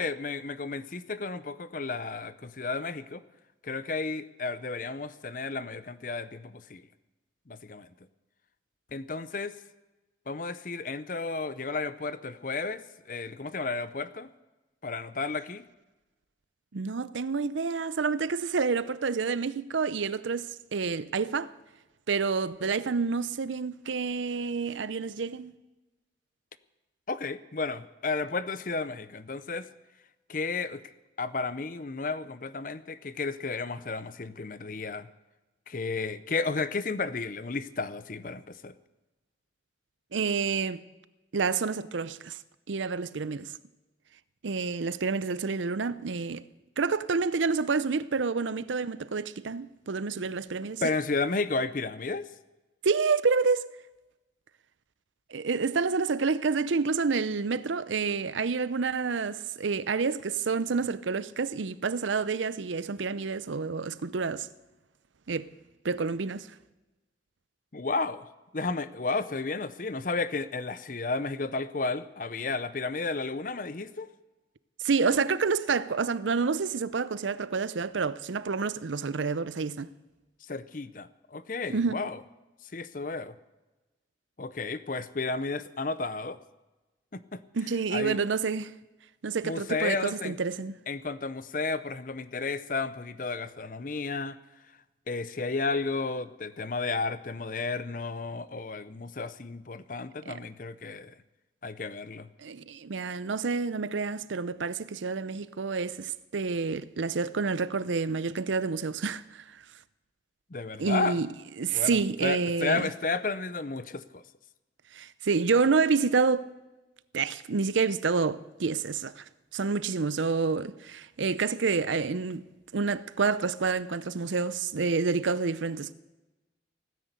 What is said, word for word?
Me, me convenciste con un poco con la con Ciudad de México. Creo que ahí eh, deberíamos tener la mayor cantidad de tiempo posible, básicamente. Entonces, vamos a decir, entro, llego al aeropuerto el jueves. eh, ¿cómo se llama el aeropuerto? Para anotarlo aquí. No tengo idea, solamente que ese es el aeropuerto de Ciudad de México y el otro es el AIFA, pero del AIFA no sé bien qué aviones lleguen. Ok, bueno, aeropuerto de Ciudad de México. Entonces, ¿qué, ah, para mí, un nuevo completamente, ¿qué quieres que deberíamos hacer vamos a decir, el primer día? ¿Qué, qué, o sea, ¿qué es imperdible? Un listado así para empezar. Eh, las zonas arqueológicas, ir a ver las pirámides. Eh, las pirámides del Sol y la Luna. Eh, creo que actualmente ya no se puede subir, pero bueno, a mí todavía me tocó de chiquita poderme subir a las pirámides. Pero en Ciudad de México hay pirámides. Sí, es pirámides. Eh, Están las zonas arqueológicas, de hecho, incluso en el metro eh, hay algunas eh, áreas que son zonas arqueológicas y pasas al lado de ellas y ahí son pirámides o, o esculturas eh, precolombinas. Wow, déjame, wow, estoy viendo, sí, no sabía que en la Ciudad de México tal cual había la pirámide de la Luna, ¿me dijiste? Sí, o sea, creo que no está, o sea, no, no sé si se puede considerar tal cual la ciudad, pero si no, por lo menos los alrededores, ahí están. Cerquita, ok, Ujú. wow, sí, esto veo. Ok, pues pirámides anotados. Sí, y bueno, Hay no sé, no sé qué otro tipo de museos, cosas te en, interesen. en cuanto a museos, por ejemplo, me interesa un poquito de gastronomía. Eh, si hay algo de tema de arte moderno o algún museo así importante, también creo que hay que verlo. Eh, Mira, no sé, no me creas, pero me parece que Ciudad de México es este, la ciudad con el récord de mayor cantidad de museos. De verdad. Y Bueno, sí, estoy, estoy- estoy eh, aprendiendo muchas cosas. sí, yo no he visitado, eh, ni siquiera he visitado diez, es- son muchísimos. O, eh, casi que eh, en una cuadra tras cuadra encuentras museos eh, dedicados a diferentes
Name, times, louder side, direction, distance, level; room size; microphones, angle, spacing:
voice 1, 0.0-3.2 3.6-6.9 7.5-7.9 8.9-9.6 10.3-14.3 14.8-15.7 27.1-29.7 30.3-30.8 31.2-35.1 35.7-38.7 50.8-52.3 67.7-74.1 80.4-82.2 82.7-83.3 84.4-86.4 87.1-87.4 87.9-88.2 89.4-90.3 90.9-94.4 95.1-101.1 101.6-102.3 110.5-111.2 111.7-114.2, left 3 dB, 45° left, 0.7 m, -33 dB
voice 2, 16.7-21.5 22.1-25.6 40.1-40.8 41.3-42.4 42.7-43.5 44.4-46.4 46.8-50.8 52.8-53.6 55.3-64.5 65.3-65.5 65.8-66.5 74.8-79.9 81.7-82.0 87.5-88.7 89.2-90.8 100.3-100.4 102.4-109.4 110.8-111.3 111.6-112.9 114.9-116.5 117.1-119.2 119.5-122.5 122.7-125.9, right 4 dB, 90° right, 0.6 m, -28 dB
17.0 x 10.0 x 8.2 m
head